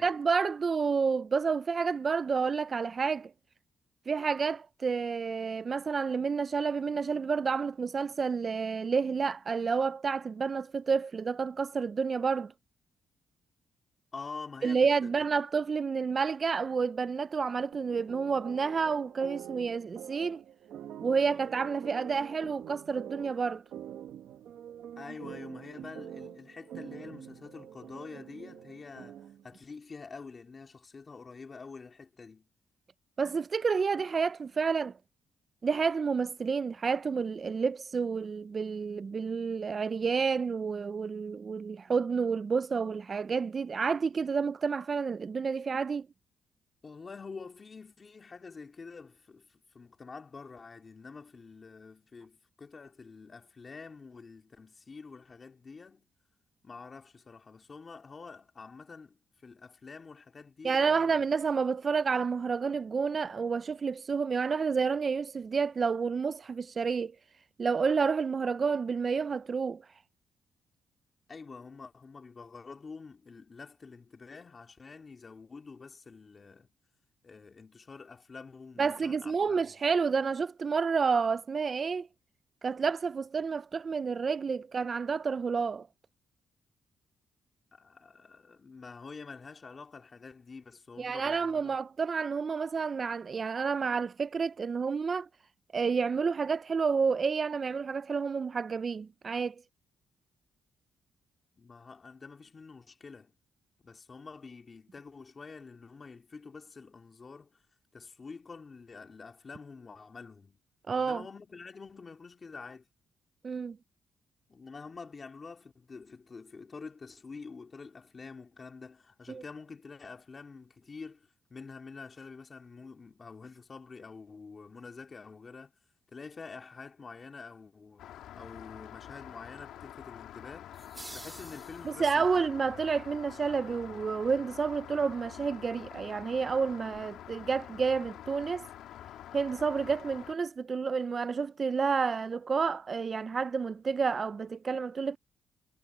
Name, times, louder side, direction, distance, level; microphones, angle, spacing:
voice 1, 0.0-3.3 4.1-12.5 14.6-20.4 21.0-23.6 33.2-34.9 35.6-46.1 60.6-67.1 67.6-69.8 78.8-82.1 82.6-85.9 91.0-95.3 95.7-99.6 110.9-111.2 113.4-113.8 119.3-119.4 131.9-138.7 139.3-145.2, right 5 dB, 35° right, 0.3 m, -30 dB
voice 2, 14.1-15.1 25.0-32.5 46.8-56.1 56.6-61.2 71.3-76.7 77.2-79.6 87.7-91.8 101.6-103.3 103.8-107.6 107.9-110.6 110.9-112.8 114.5-125.7 126.1-128.1 128.4-130.7 131.1-132.3, left 4 dB, 30° left, 2.8 m, -47 dB
sound 1, 17.7-29.5, right 10 dB, 75° right, 1.0 m, -46 dB
Rain, 128.0-140.3, left 11 dB, 90° left, 2.2 m, -47 dB
sound 2, 130.7-132.3, right 2 dB, 15° right, 3.1 m, -48 dB
cardioid pair, 125°, 0 cm